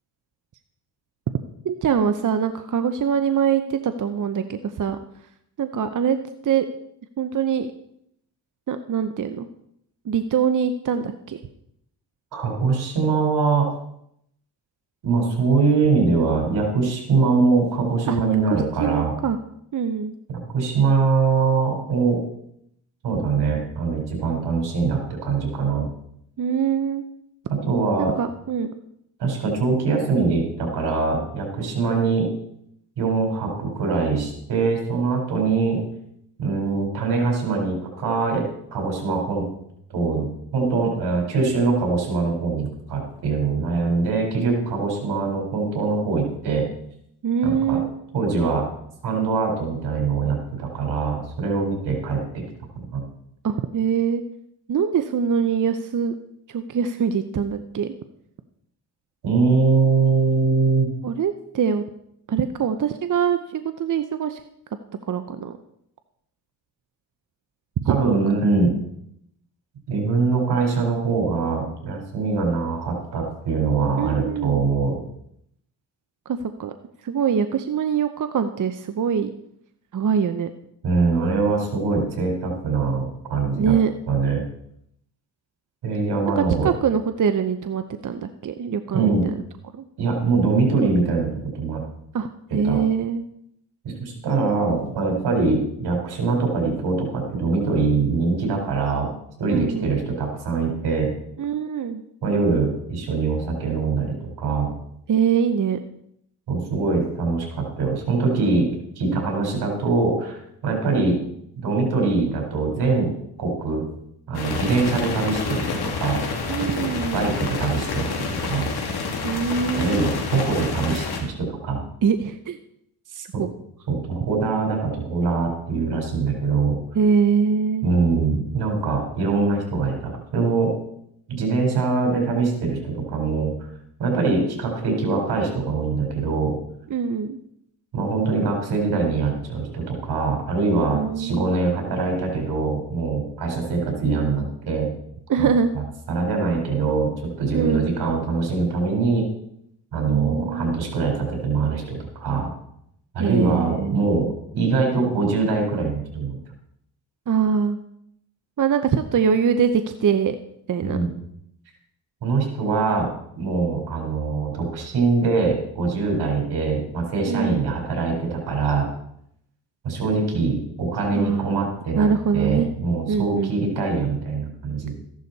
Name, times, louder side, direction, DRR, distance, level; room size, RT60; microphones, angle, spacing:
voice 1, 1.6-5.0 5.6-6.2 6.4-6.6 7.2-7.7 8.7-9.4 10.1-11.4 18.1-18.2 18.5-19.4 19.7-20.1 26.4-27.0 28.0-28.7 47.2-47.9 53.4-54.2 54.7-56.1 56.5-57.9 61.0-61.8 62.3-64.4 65.1-65.5 67.9-68.2 74.0-74.6 76.3-76.7 77.0-79.3 79.9-80.5 83.6-83.9 86.4-89.1 92.1-93.2 99.5-99.9 101.4-102.0 105.1-105.8 116.5-117.3 119.2-120.0 122.0-122.6 123.1-123.5 126.9-127.9 136.9-137.4 140.9-141.5 145.3-145.7 147.5-147.9 150.1-150.9 153.2-154.0 157.3-157.8 158.6-160.4 160.7-161.0 167.3-167.6 171.1-171.5 172.0-172.7 173.1-173.5, right 7 dB, 50° right, 9 dB, 0.8 m, -23 dB
voice 2, 12.3-13.7 15.0-19.1 20.5-22.2 23.0-25.9 27.5-28.1 29.2-32.3 33.0-35.8 36.4-38.4 38.7-39.5 39.9-40.3 40.5-46.6 47.4-47.8 48.1-48.7 49.0-52.4 52.7-53.0 59.2-60.9 67.8-68.7 69.9-75.0 80.8-83.8 84.1-84.4 85.8-86.7 88.9-89.3 90.0-91.8 92.5-92.8 93.8-99.1 99.4-101.1 102.2-104.7 106.5-108.7 109.0-111.2 111.5-113.1 113.4-113.8 114.3-116.2 117.1-118.7 119.8-121.1 121.4-121.8 123.3-123.4 123.9-126.7 127.8-130.7 131.3-133.5 134.0-136.5 137.9-144.9 145.4-149.3 149.9-152.5 153.1-154.3 154.5-156.4 160.8-161.1 162.2-168.9 169.8-172.1 172.3-174.9, right 4 dB, 85° right, 1 dB, 4.4 m, -23 dB
sound 1, 114.3-121.2, left 4 dB, 75° left, 2.7 m, -28 dB
14.5 x 11.5 x 4.1 m, 0.73 s
cardioid pair, 80°, 38 cm